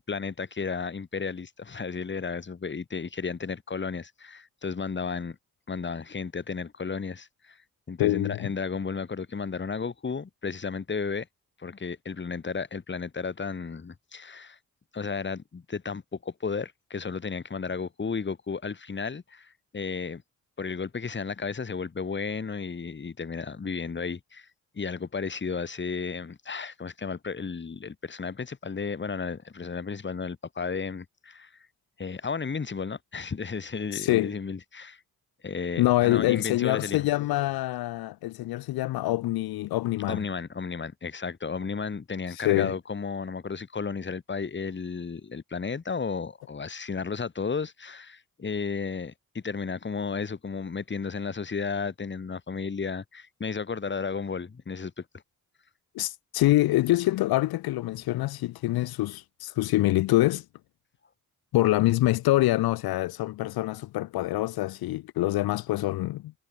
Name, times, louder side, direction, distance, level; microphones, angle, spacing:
voice 1, 0.0-5.4 5.7-7.6 7.9-11.3 11.6-14.6 14.9-20.2 20.6-24.5 24.7-31.5 32.0-35.0 35.4-37.1 40.1-55.0, left 5 dB, 30° left, 1.1 m, -33 dB
voice 2, 8.0-8.5 33.9-34.3 35.8-40.2 42.3-42.7 55.9-60.4 61.5-66.3, left 16 dB, 80° left, 0.5 m, -25 dB
supercardioid pair, 40°, 36 cm